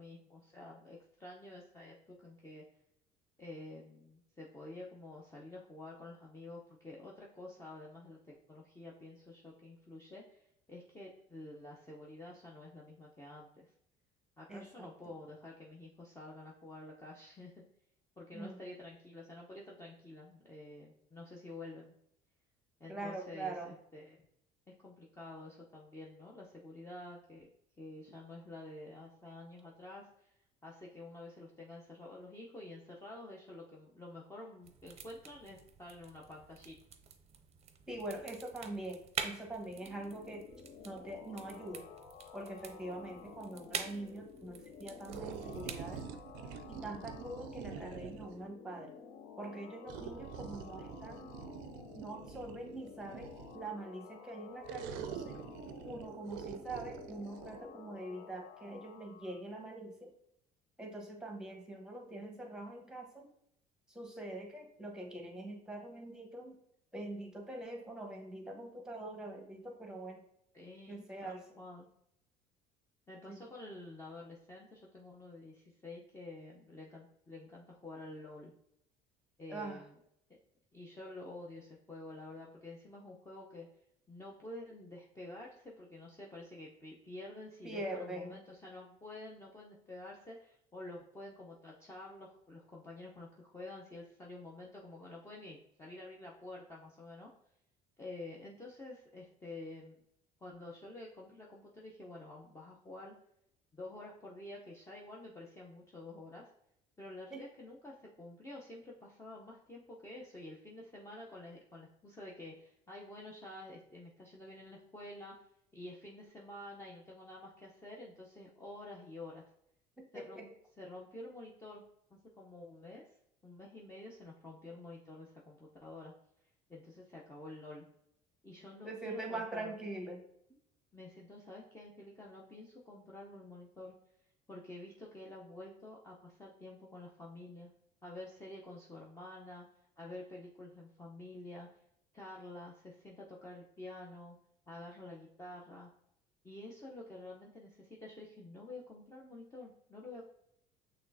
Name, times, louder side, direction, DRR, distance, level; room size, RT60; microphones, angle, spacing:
voice 1, 0.0-2.6 3.4-13.7 14.4-17.6 18.2-21.9 22.8-24.2 24.7-27.5 27.8-30.4 30.6-36.8 70.5-71.9 73.1-78.5 79.4-79.9 80.7-83.7 84.1-97.3 98.0-99.9 100.4-103.2 103.7-106.5 107.0-115.5 115.7-119.5 120.1-120.5 120.8-121.8 122.1-123.2 123.4-126.1 126.7-127.8 128.4-129.7 130.9-133.9 134.5-137.7 138.0-139.7 140.0-141.7 142.1-144.4 144.7-145.9 146.4-150.3, left 2 dB, 15° left, -3 dB, 0.7 m, -49 dB
voice 2, 14.5-14.9 18.3-18.6 22.9-23.7 37.9-40.5 40.8-41.9 42.3-46.1 46.7-49.0 49.4-51.3 51.9-55.4 55.8-60.1 60.8-63.3 63.9-66.6 66.9-70.2 70.9-71.4 73.3-73.5 79.5-79.8 87.6-88.4 107.3-107.4 120.0-120.5 128.8-130.2, right 2 dB, 5° right, 2 dB, 1.2 m, -44 dB
sound 1, 34.6-46.1, right 6 dB, 35° right, 0.6 m, -47 dB
sound 2, 39.5-59.4, left 6 dB, 55° left, 0.6 m, -53 dB
sound 3, 45.1-48.4 49.9-53.7 54.6-57.6, right 7 dB, 85° right, 0.4 m, -46 dB
6.0 x 3.2 x 2.7 m, 0.75 s
supercardioid pair, 95°, 18 cm